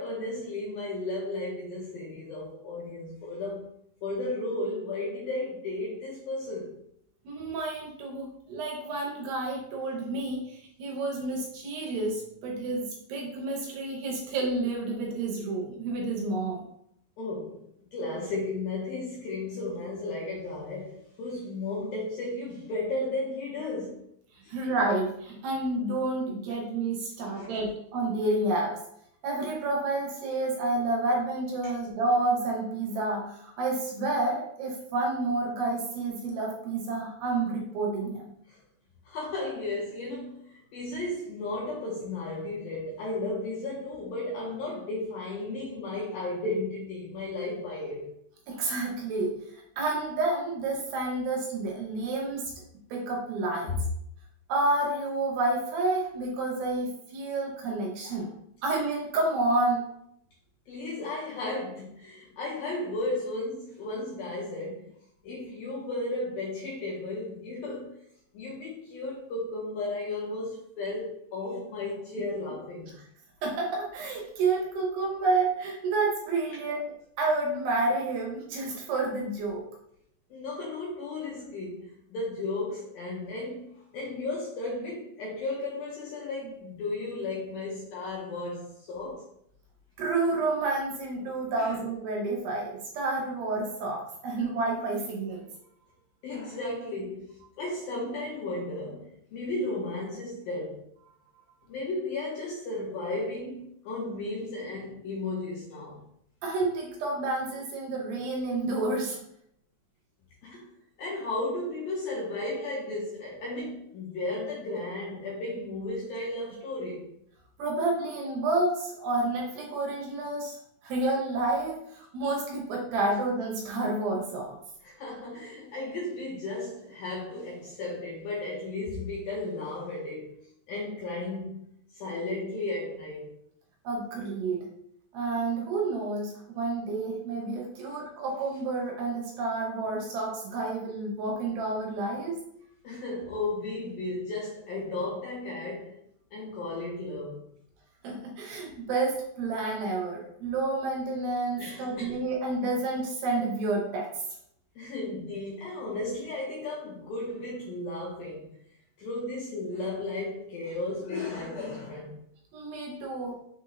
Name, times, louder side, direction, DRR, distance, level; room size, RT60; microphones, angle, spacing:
voice 1, 0.0-3.7 4.0-6.8 17.2-17.7 17.9-24.0 24.4-24.5 27.3-27.5 31.6-31.8 38.5-38.6 39.1-48.1 58.0-58.3 60.7-64.9 65.2-67.9 68.3-73.0 80.3-89.2 91.6-91.7 96.2-100.8 101.7-106.1 110.4-110.7 111.0-117.1 124.8-130.4 130.7-131.6 131.9-133.3 142.8-145.9 146.3-147.4 151.6-152.2 154.8-158.6 159.0-162.2, left 2 dB, 75° left, -4 dB, 2.3 m, -34 dB
voice 2, 7.2-16.6 24.5-28.8 29.2-38.2 48.5-49.3 49.8-52.4 52.9-53.8 54.5-58.3 58.6-59.9 73.4-76.9 77.2-79.6 90.0-95.4 106.4-109.2 117.6-120.6 120.8-124.6 133.8-134.7 135.1-142.4 148.0-154.1 162.5-163.4, right 2 dB, 70° right, -1 dB, 2.9 m, -29 dB
6.7 x 3.7 x 3.8 m, 0.73 s
omnidirectional pair, 5.3 m